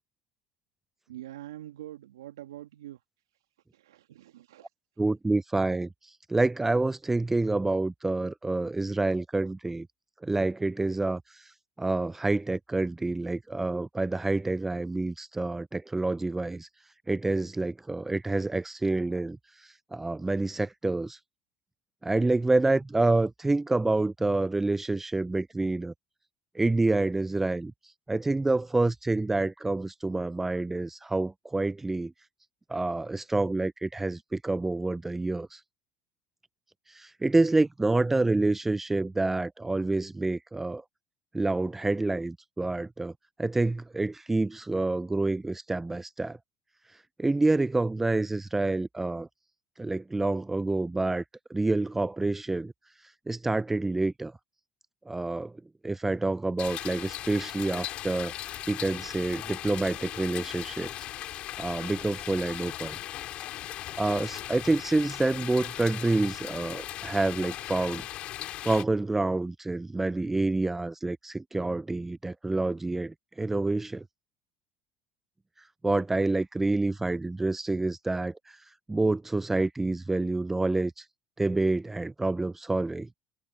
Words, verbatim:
Yeah, I'm good. What about you? Totally fine. Like I was thinking about the uh, Israel country, like it is a, a high-tech country. Like uh, by the high-tech I means the technology-wise, it is like uh, it has excelled in uh, many sectors. And like when I uh, think about the relationship between uh, India and Israel, I think the first thing that comes to my mind is how quietly uh, strong like it has become over the years. It is like not a relationship that always make uh, loud headlines, but uh, I think it keeps uh, growing step by step. India recognized Israel uh, like long ago, but real cooperation started later. Uh, if I talk about like especially after we can say diplomatic relationships uh, become full and open. Uh, s- I think since then both countries uh, have like found common grounds in many areas like security, technology, and innovation. What I like really find interesting is that both societies value knowledge, debate, and problem solving.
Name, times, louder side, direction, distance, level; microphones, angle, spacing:
voice 1, 1.1-3.0 3.7-4.7, right 14 dB, 80° right, 1.6 m, -44 dB
voice 2, 5.0-5.9 6.3-9.9 10.2-11.4 11.8-16.7 17.1-19.4 19.9-21.2 22.0-25.9 26.6-27.7 28.1-32.1 32.7-35.6 36.9-40.8 41.3-43.1 43.4-46.4 47.2-49.3 49.8-51.2 51.5-52.7 53.3-54.3 55.1-55.5 55.8-60.9 61.6-63.0 64.0-68.0 68.6-74.0 75.8-78.6 78.9-81.0 81.4-83.1, right 2 dB, 15° right, 0.5 m, -28 dB
sound 1, 56.6-68.8, left 13 dB, 55° left, 4.0 m, -38 dB
hypercardioid pair, 70°, 2 cm